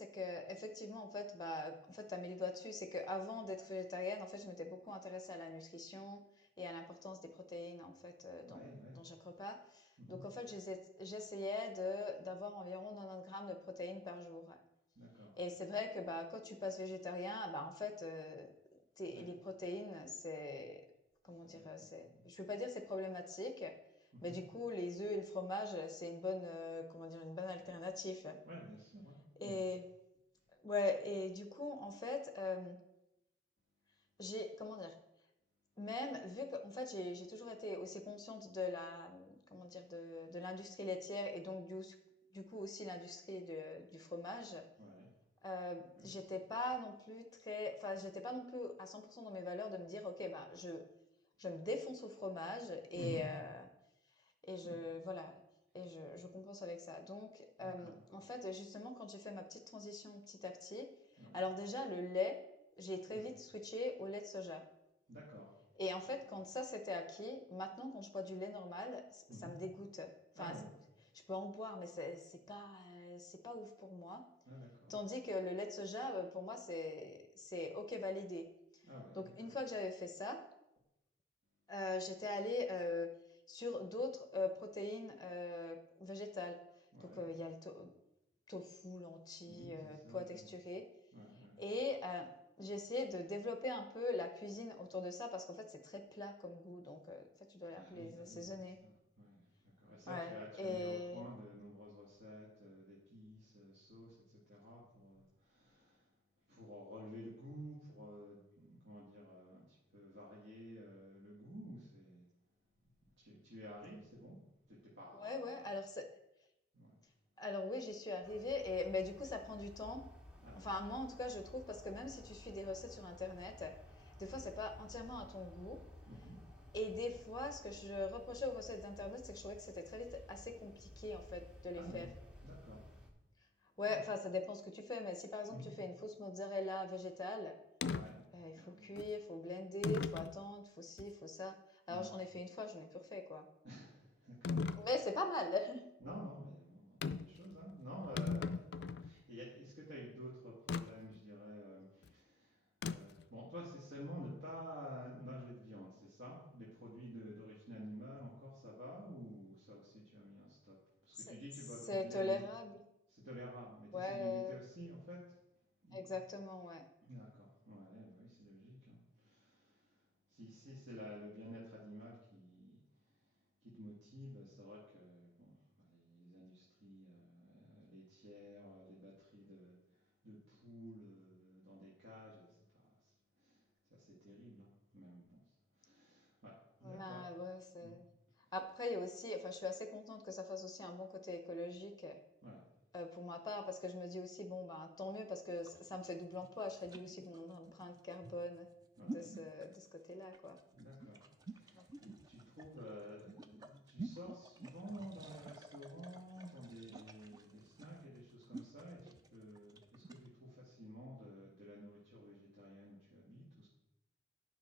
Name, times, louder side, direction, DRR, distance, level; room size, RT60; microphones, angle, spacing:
voice 1, 0.0-6.2 6.6-8.7 8.9-14.6 15.4-18.5 19.0-20.8 21.3-23.7 24.2-28.4 29.4-29.8 30.6-32.8 34.2-34.9 35.8-41.9 42.3-44.6 45.4-50.8 51.4-53.6 54.5-55.4 55.7-60.9 61.3-62.4 62.8-64.6 65.8-70.5 71.3-74.3 74.9-78.4 79.1-80.4 81.7-83.1 83.5-86.6 87.0-87.9 88.5-90.8 91.6-92.3 92.6-98.8 100.1-101.3 115.1-116.0 117.4-120.0 120.6-123.7 124.2-125.8 126.7-132.1 133.8-137.5 138.3-141.6 141.9-143.5 144.7-145.8 161.3-161.4 161.9-162.8 163.9-164.6 165.9-166.8 186.8-188.1 188.5-192.2 192.9-198.7 199.0-200.6 201.7-201.8, left 2 dB, 20° left, 6 dB, 0.9 m, -43 dB
voice 2, 8.5-9.0 10.0-10.2 15.0-15.4 19.1-19.3 21.4-22.3 24.1-24.4 28.4-29.6 44.8-45.1 46.0-46.2 52.9-53.2 54.6-54.8 57.6-58.0 61.2-61.4 63.1-63.4 65.1-65.6 69.3-69.6 70.4-70.7 74.5-74.9 78.8-79.6 86.9-87.2 89.5-90.5 91.1-91.6 97.7-106.1 106.5-112.3 113.0-114.4 114.7-115.7 116.7-117.0 120.4-120.7 126.1-126.4 131.8-132.1 132.4-132.9 133.8-134.0 135.5-135.7 137.9-138.2 138.5-138.9 141.9-142.1 143.6-144.7 146.0-160.8 161.0-162.4 163.1-165.4 165.8-166.2 167.0-170.0 170.3-172.8 173.6-183.6 183.9-186.5 186.8-187.3 187.8-187.9 188.4-188.5 192.4-192.6 199.0-199.4 200.7-213.7, equal, 70° right, -7 dB, 2.0 m, -52 dB
sound 1, 118.2-133.1, left 1 dB, 5° right, 1.0 m, -57 dB
sound 2, 137.8-138.0 139.0-139.1 139.8-140.4 141.0-141.1 144.4-144.9 147.0-147.4 147.7-147.8 148.0-149.1 150.7-150.8 152.8-153.2, left 5 dB, 60° left, 0.3 m, -37 dB
sound 3, 195.5-210.3, right 3 dB, 20° right, 0.4 m, -52 dB
9.6 x 5.7 x 4.4 m, 0.86 s
head